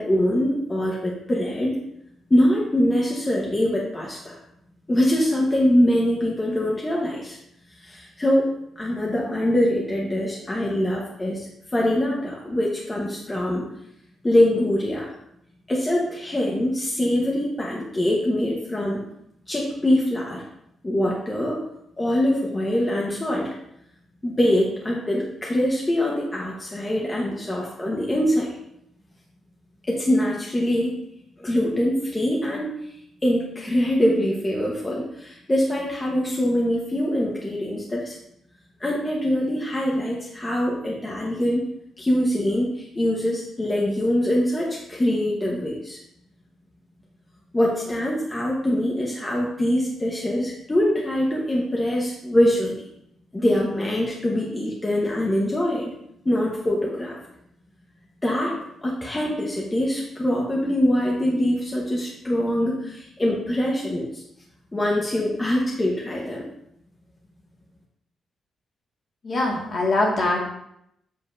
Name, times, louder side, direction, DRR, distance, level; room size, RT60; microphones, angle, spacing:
voice 1, 0.0-1.8 2.3-4.4 4.9-7.4 7.8-13.6 14.2-15.1 15.7-19.0 19.5-20.4 20.8-21.6 22.0-23.5 24.2-28.6 29.9-31.0 31.4-32.7 33.2-38.2 38.8-41.7 42.0-46.0 47.5-52.7 53.3-55.9 56.2-57.2 58.2-58.5 58.8-64.2 64.7-66.4, left 1 dB, 15° left, -3 dB, 1.1 m, -23 dB
voice 2, 69.2-70.4, left 2 dB, 45° left, -2 dB, 1.9 m, -22 dB
7.6 x 6.8 x 2.6 m, 0.77 s
cardioid pair, 120°, 0 cm